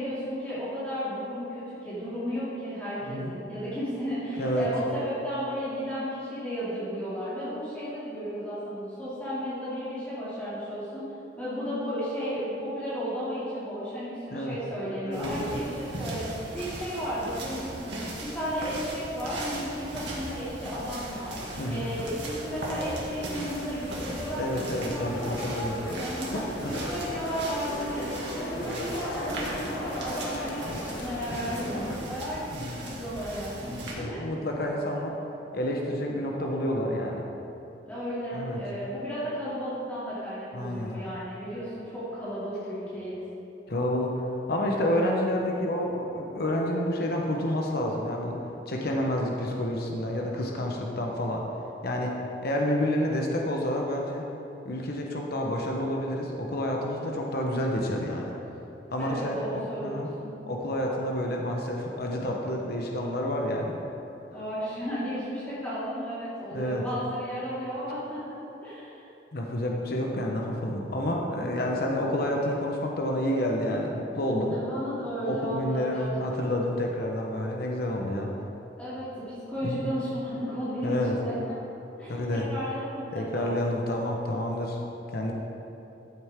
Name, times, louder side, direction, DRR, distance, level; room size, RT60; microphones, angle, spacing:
voice 1, 0.0-11.0 11.4-34.2 37.8-43.2 59.0-60.3 64.3-68.2 68.6-69.0 74.5-76.1 76.4-76.5 78.8-81.4 81.9-83.5, equal, 10° left, -12 dB, 2.5 m, -34 dB
voice 2, 4.4-4.7 14.3-14.6 15.0-15.6 21.6-21.9 24.4-25.7 26.3-26.7 28.6-28.9 30.7-30.8 32.5-32.8 33.7-35.2 35.5-37.2 38.3-38.6 40.5-40.9 43.7-44.1 44.5-48.4 48.7-51.5 51.8-54.2 54.6-58.3 58.9-60.1 60.5-63.8 66.5-66.8 69.3-74.5 75.3-78.3 79.6-79.8 80.8-81.1 82.1-82.5 83.1-84.8 85.1-85.3, left 1 dB, 55° left, -1 dB, 1.0 m, -29 dB
sound 1, 15.1-33.9, right 1 dB, 70° right, 2.1 m, -39 dB
sound 2, 21.1-32.0, equal, 75° left, 1.7 m, -38 dB
14.0 x 7.9 x 3.7 m, 3.0 s
head